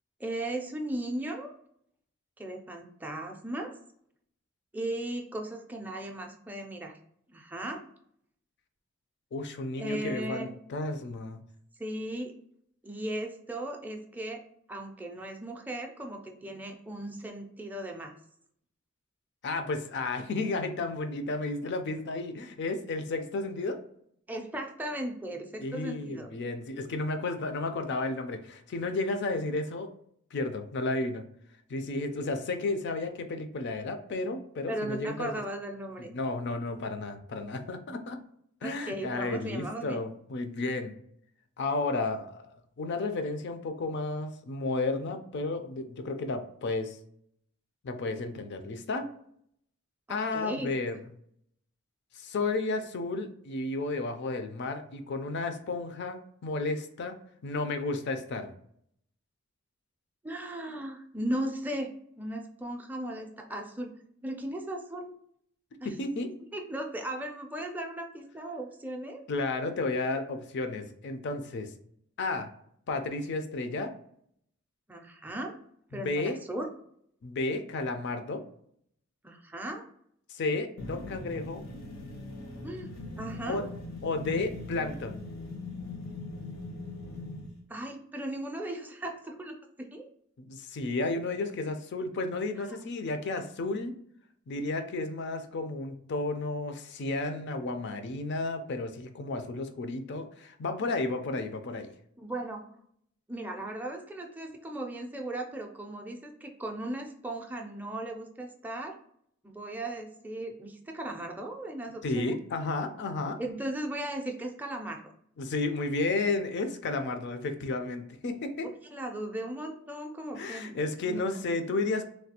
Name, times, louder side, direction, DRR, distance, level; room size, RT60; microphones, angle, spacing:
voice 1, 0.2-1.5 2.4-3.8 4.7-7.0 7.3-7.8 9.8-10.5 11.8-12.3 12.8-14.4 14.7-18.1 24.3-26.3 34.7-36.1 38.6-40.0 50.1-50.7 60.2-61.9 62.2-63.9 64.2-65.1 65.8-65.9 66.5-69.2 74.9-75.5 75.9-76.7 79.2-79.8 82.6-83.7 87.7-90.1 102.2-102.7 103.3-109.0 109.4-112.3 113.4-115.0 118.9-120.8 121.0-121.2, right 1 dB, 10° right, 2 dB, 0.4 m, -37 dB
voice 2, 9.3-11.4 19.4-23.8 25.6-29.9 30.3-31.2 31.7-35.3 36.0-38.2 38.6-40.9 41.6-42.5 42.8-47.0 47.8-49.1 50.1-51.0 52.1-58.5 65.8-66.3 69.3-71.7 72.2-72.5 72.9-73.9 75.9-76.4 77.2-78.4 80.3-81.6 83.5-83.6 84.0-85.2 90.5-93.9 94.5-101.9 112.0-113.4 115.4-118.7 120.3-122.0, left 3 dB, 55° left, 7 dB, 0.4 m, -32 dB
sound 1, 80.8-87.5, left 2 dB, 85° left, 1.0 m, -41 dB
3.2 x 2.3 x 2.8 m, 0.67 s
head